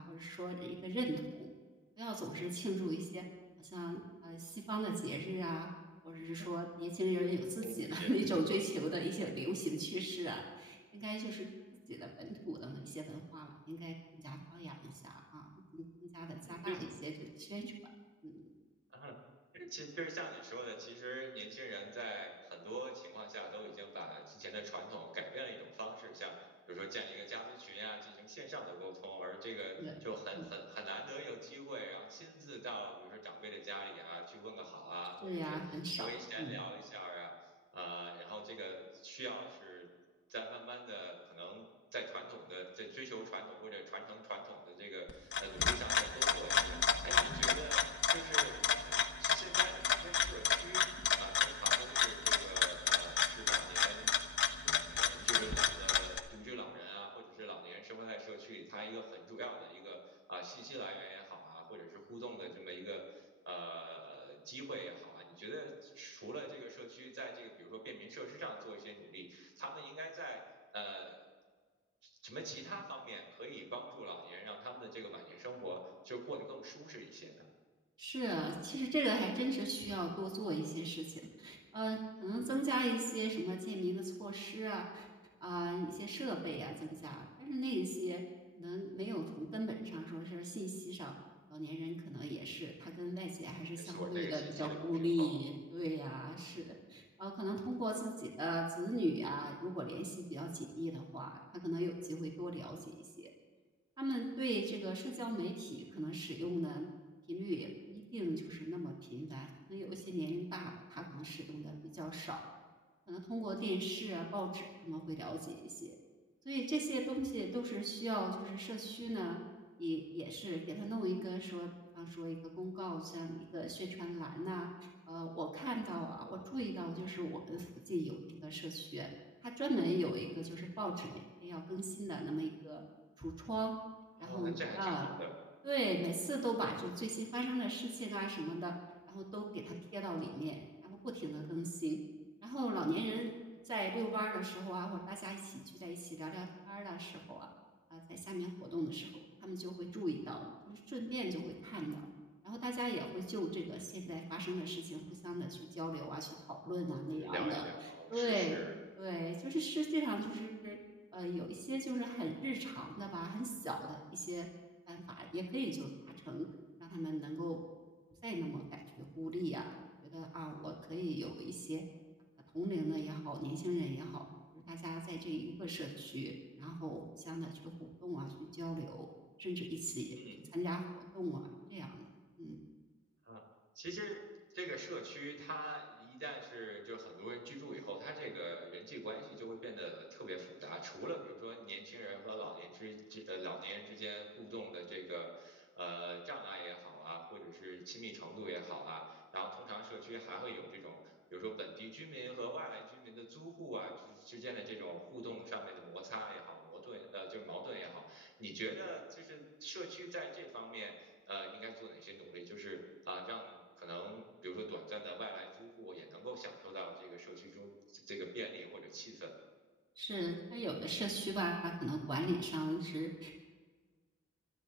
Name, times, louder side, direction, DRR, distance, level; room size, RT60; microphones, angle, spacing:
voice 1, 0.0-1.5 2.0-3.2 3.6-5.7 6.0-11.5 11.9-17.7 18.2-18.4 29.8-29.9 30.3-30.5 35.2-36.1 36.4-36.6 78.0-85.1 85.4-88.2 88.6-91.1 91.5-103.3 104.0-106.9 107.3-112.4 113.1-115.9 116.4-119.4 119.8-124.7 125.1-129.1 129.4-132.8 133.2-133.7 134.2-135.1 135.6-138.7 139.1-142.0 142.4-143.3 143.6-147.5 147.9-149.1 149.4-152.0 152.4-157.6 158.1-158.6 159.0-160.8 161.1-164.5 164.9-165.9 166.2-166.5 166.8-167.6 168.2-169.8 170.0-171.8 172.5-174.2 174.5-179.1 179.4-180.1 180.5-181.4 181.7-182.0 182.4-182.6 220.0-223.4, right 1 dB, 25° right, -1 dB, 2.5 m, -40 dB
voice 2, 7.6-8.1 16.4-16.8 18.9-19.2 19.5-26.4 26.7-29.7 30.0-37.3 37.7-39.9 40.3-47.8 48.1-50.8 51.2-54.2 54.9-60.0 60.3-70.4 70.7-71.2 72.0-77.5 93.8-95.4 96.4-96.6 134.2-135.3 157.1-158.7 180.2-180.5 183.2-183.4 183.8-184.2 184.5-219.3, right 2 dB, 75° right, 3 dB, 3.6 m, -45 dB
sound 1, 45.1-56.2, left 7 dB, 80° left, 1.1 m, -32 dB
28.5 x 13.5 x 3.7 m, 1.4 s
head